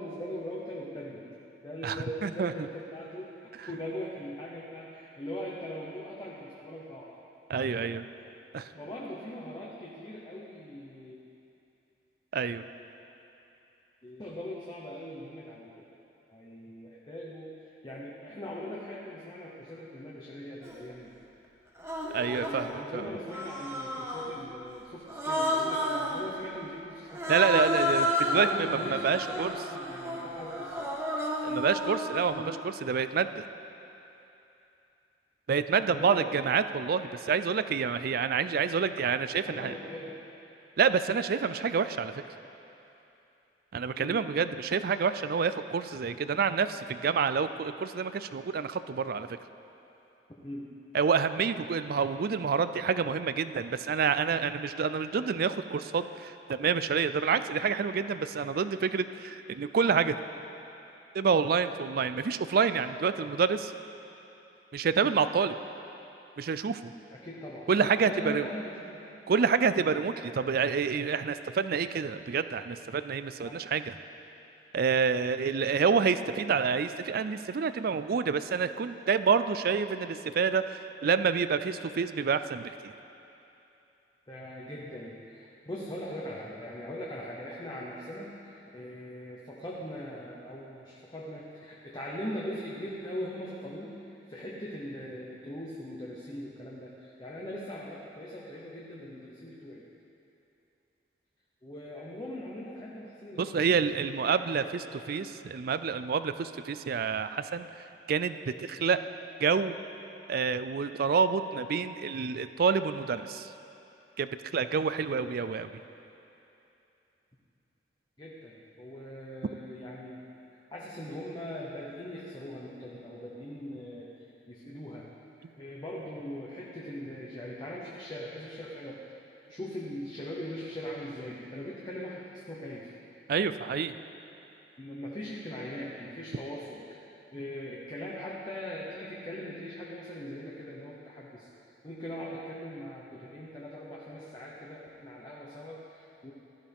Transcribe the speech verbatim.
مصدره الراوتر التانية. ده اللي هو بتاعته ودوت الحاجه بتاعته اللي هو انت لو النور قطع انت بتتفرج ضاع. ايوه ايوه فبرضه في مهارات كتير قوي. ايوه الضابط صعب قوي ان هم يتعلموها، هيحتاجوا يعني احنا عمرنا في حياتنا ما سمعنا عن كورسات التنميه البشريه في الايام دي. ايوه فاهم عمرنا ما فاهم. سمعنا عن كورسات السوفت سكيلز، عمرنا سمعنا ان في كورس اسمه لا لا لا لا ده في دلوقتي ما ما- ما بقاش كورس، المحاور الصح. ما بقاش كورس، لا هو ما بقاش كورس، ده بقت ماده، بقت ماده في بعض الجامعات والله. بس عايز اقول لك هي هي انا عايز عايز اقول لك يعني انا شايف ان حاجه حلوه. لا بس انا شايفها مش حاجه وحشه على فكره، انا بكلمك بجد مش شايف حاجه وحشه ان هو ياخد كورس زي كده. انا عن نفسي في الجامعه لو الكورس ده ما كانش موجود انا خدته بره على فكره. مم. هو اهميه وجود المهارات دي حاجه مهمه جدا، بس انا انا انا مش انا مش ضد انه ياخد كورسات تنميه بشريه، ده بالعكس دي حاجه حلوه جدا. بس انا ضد فكره ان كل حاجه تبقى اونلاين في اونلاين، مفيش اوفلاين. يعني دلوقتي المدرس مش هيتقابل مع الطالب، مش هيشوفه، اكيد طبعا كل حاجه هتبقى ريموت، كل حاجه هتبقى ريموتلي. طب احنا استفدنا ايه كده بجد؟ احنا استفدنا ايه؟ ما استفدناش حاجه. آه هو هيستفيد على هيستفيد ان الاستفاده هتبقى موجوده، بس انا كنت ده برضه شايف ان الاستفاده لما بيبقى فيس تو فيس بيبقى احسن بكتير. جدا. بص هقول لحضرتك على حاجه، يعني هقول لك على حاجه احنا عن نفسنا آه، فقدنا او مش فقدنا، اتعلمنا جزء كبير قوي هم فقدوه في حته ال- الدروس والمدرسين والكلام ده. يعني انا لسه علاقتي كويسه وقريبه جدا بالمدرسين بتوعي، وعمرهم عمرنا في حياتنا ما حسينا ان بص في هي ال- ضغط. المقابله فيس تو فيس، المقابله المقابله فيس تو فيس يا حسن كانت بتخلق جو آه وترابط ما بين ال- الطالب والمدرس، كانت بتخلق جو حلو قوي قوي قوي. جدا. ويعني حاسس ان هم بادئين يخسروها النقطه دي او بادئين آه، يفقدوها. آه، برضو حته ال... يعني تعالى امشي في الشارع، تمشي في الشارع في أي وقت، شوف الشباب اللي ماشي في الشارع عامل ازاي. انت لو جيت تكلم واحد تحس ان هو خايف، ايوه في حقيقي. م- مفيش اجتماعيات، مفيش تواصل. آه، الكلام حتى تيجي تتكلم ما تلاقيش حد مثلا يزينك كده ان هو متحدث. ممكن اقعد اتكلم مع مديرين ثلاثة أربعة خمس ساعات كده احنا على القهوه سوا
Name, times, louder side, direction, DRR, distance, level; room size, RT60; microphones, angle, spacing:
voice 1, 0.0-1.4 1.6-7.2 7.7-7.8 8.8-11.2 14.0-15.9 16.3-21.2 22.3-27.8 28.3-30.9 32.3-32.5 35.9-36.4 39.3-40.2 44.0-44.2 50.4-50.7 64.9-65.2 67.1-67.7 68.0-69.0 73.4-73.6 75.1-75.3 84.3-99.8 101.6-105.4 115.1-115.3 118.2-120.2 120.7-124.1 124.5-125.1 125.6-129.0 129.3-132.9 134.8-137.0 137.3-141.5 141.8-146.3, equal, 25° left, -4 dB, 1.0 m, -41 dB
voice 2, 1.8-2.5 3.6-3.7 7.5-8.1 8.5-8.7 12.3-12.6 22.1-23.1 27.3-28.1 28.3-29.6 31.4-33.5 35.5-39.8 40.8-42.2 43.7-49.3 50.9-60.1 61.1-63.7 64.7-65.5 66.4-66.9 67.7-68.5 69.3-73.9 74.7-82.9 103.4-107.7 108.1-109.0 109.4-109.8 110.3-113.5 114.2-115.7 133.3-133.9, right 6 dB, 55° right, 12 dB, 0.4 m, -28 dB
Human voice, 20.6-20.8 21.8-22.6 23.3-24.3 25.1-26.2 27.1-32.3, equal, 15° right, 1.3 m, -31 dB
15.5 x 11.5 x 3.6 m, 2.8 s
head